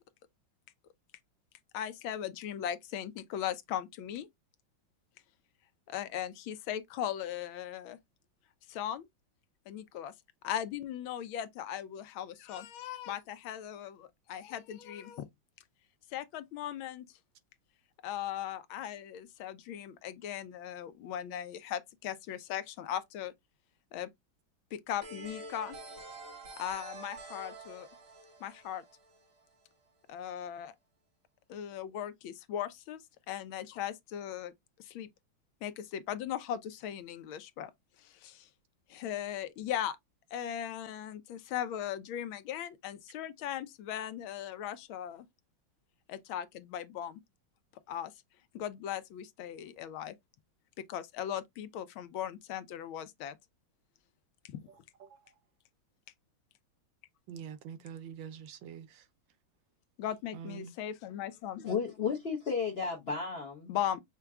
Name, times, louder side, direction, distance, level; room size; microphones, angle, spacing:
voice 1, 1.7-4.3 5.9-8.0 8.7-9.1 9.7-10.1 10.4-15.3 16.1-17.0 18.0-23.3 23.9-24.1 24.7-25.8 26.6-27.9 28.4-28.8 30.1-30.7 31.5-33.0 33.3-34.5 34.8-35.1 35.6-37.7 38.0-38.5 38.9-40.0 40.3-45.2 46.1-47.2 47.9-48.1 48.5-50.1 50.9-53.4 54.5-54.6 60.0-61.7 63.7-64.0, left 10 dB, 85° left, 1.5 m, -38 dB
sound 1, 25.0-29.6, right 2 dB, 90° right, 3.0 m, -47 dB
voice 2, 57.3-59.0 60.3-60.7, right 8 dB, 75° right, 1.3 m, -45 dB
voice 3, 61.6-63.7, left 5 dB, 55° left, 0.7 m, -33 dB
5.7 x 2.2 x 3.6 m
omnidirectional pair, 2.2 m